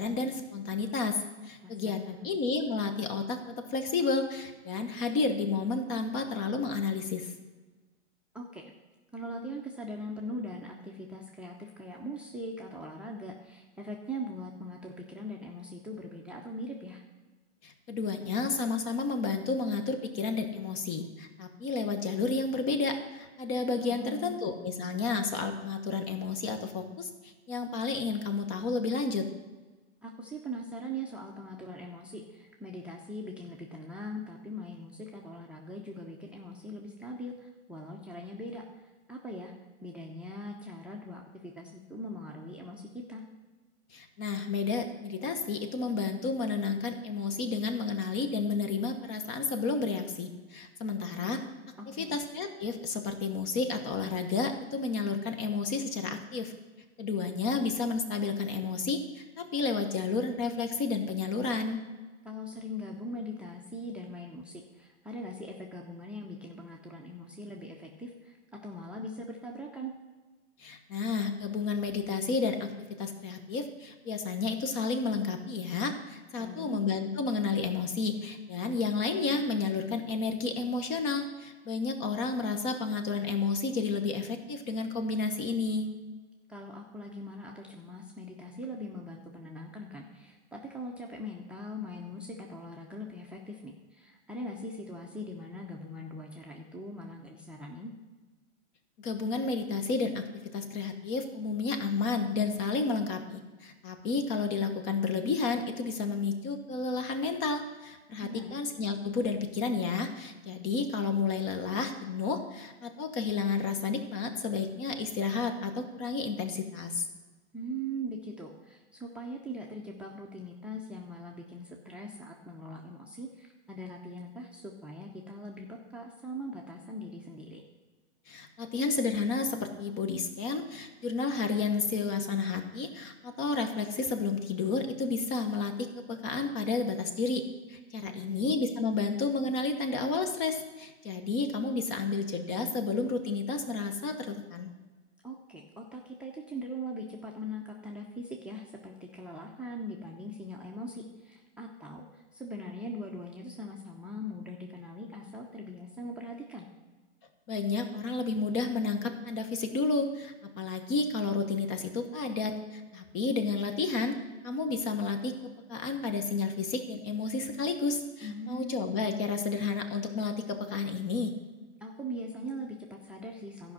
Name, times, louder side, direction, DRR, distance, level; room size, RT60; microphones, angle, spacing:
voice 1, 0.0-7.3 17.6-29.3 43.9-51.4 52.0-56.5 57.0-61.8 70.6-72.7 73.0-85.9 99.0-100.2 100.5-117.0 128.3-137.4 137.7-144.7 157.5-164.2 164.4-165.3 165.7-171.3, left 4 dB, 35° left, 7 dB, 1.2 m, -31 dB
voice 2, 1.6-2.3 8.3-8.6 9.1-17.0 23.8-24.4 30.0-38.6 39.1-39.5 39.8-43.2 51.8-52.2 62.2-69.9 76.4-76.8 86.5-97.9 108.2-108.6 117.5-127.6 138.0-138.5 145.2-156.7 168.2-168.9 171.8-173.7, equal, 5° right, 0 dB, 0.7 m, -41 dB
13.0 x 5.4 x 6.0 m, 1.2 s
hypercardioid pair, 115°, 36 cm